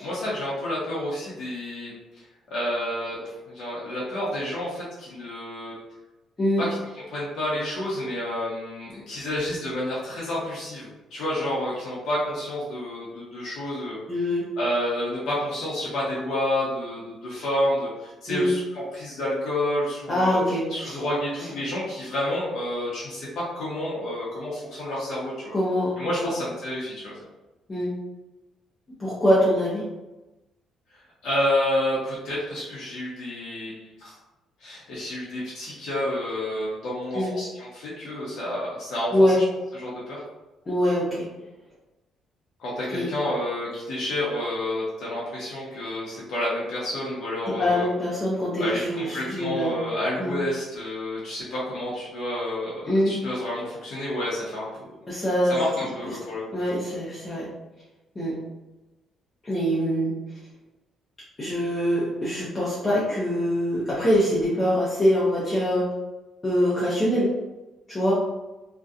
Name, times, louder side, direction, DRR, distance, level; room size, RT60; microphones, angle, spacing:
voice 1, 0.0-2.2 2.5-5.8 6.6-6.8 7.1-14.0 14.6-18.6 18.9-20.4 20.7-25.5 26.0-27.1 31.2-34.1 34.6-39.4 39.7-40.2 42.6-47.9 48.6-54.9 55.5-56.6, left 1 dB, 65° left, -7 dB, 0.7 m, -29 dB
voice 2, 14.1-14.5 18.3-18.5 20.1-21.0 25.5-26.3 27.7-27.9 29.0-29.8 37.1-37.3 39.1-39.4 40.7-41.3 42.9-43.1 47.5-49.7 50.2-50.3 52.9-53.1 55.1-55.6 56.5-57.5 58.2-58.3 59.4-60.1 61.4-65.8 66.4-67.3 67.9-68.2, equal, 20° left, -9 dB, 0.5 m, -24 dB
2.6 x 2.1 x 2.4 m, 1.1 s
cardioid pair, 155°, 0 cm